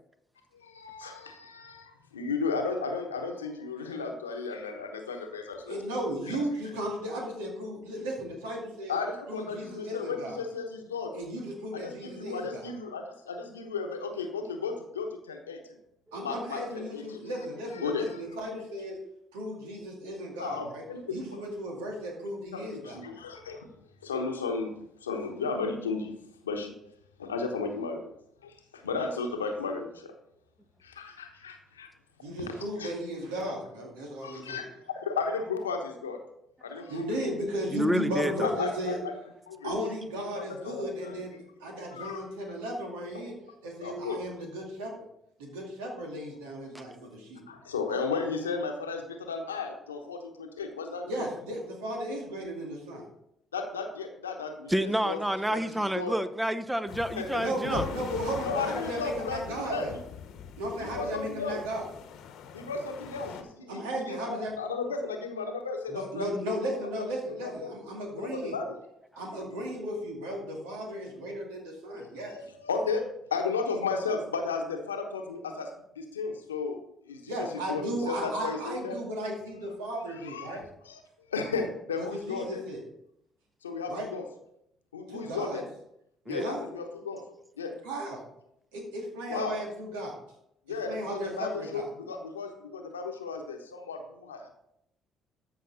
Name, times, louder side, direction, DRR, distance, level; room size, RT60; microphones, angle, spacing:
voice 1, 0.5-6.4 8.9-11.1 11.7-15.6 16.2-17.2 17.7-18.2 20.4-21.2 22.5-23.7 24.0-24.7 25.0-26.1 26.4-26.7 27.2-28.1 28.4-30.1 30.8-31.9 32.8-32.9 34.2-36.2 36.6-37.0 38.4-38.7 39.5-39.7 40.6-41.1 41.9-42.2 43.8-44.2 47.5-51.2 53.5-55.2 55.5-56.1 57.2-57.3 58.4-60.0 60.8-61.6 62.5-67.0 67.4-67.7 68.2-68.8 72.0-73.0 73.3-75.7 76.0-76.8 77.1-79.0 80.2-80.6 80.8-81.0 81.3-82.6 83.6-84.2 84.9-85.6 86.3-87.2 87.6-87.7 89.3-89.6 90.7-94.5, left 4 dB, 90° left, 4 dB, 1.0 m, -34 dB
voice 2, 5.7-9.0 9.3-10.4 11.1-12.6 16.1-19.0 19.3-20.8 21.1-23.0 32.2-34.6 36.9-39.0 39.6-43.4 43.6-45.0 45.4-47.4 51.1-53.0 57.4-59.9 60.6-61.8 63.7-64.5 65.9-68.6 69.2-72.4 77.2-80.6 82.0-82.8 83.9-84.1 85.1-85.6 86.4-86.7 87.8-88.2 88.7-90.1 90.8-91.9, equal, 80° right, 0 dB, 2.3 m, -35 dB
voice 3, 37.7-38.5 46.7-46.8 54.7-57.8 86.3-86.5, right 1 dB, 10° right, 12 dB, 0.7 m, -29 dB
sound 1, 56.9-63.4, left 7 dB, 65° left, 1.0 m, -42 dB
13.5 x 5.7 x 4.0 m, 0.77 s
hypercardioid pair, 50°, 0 cm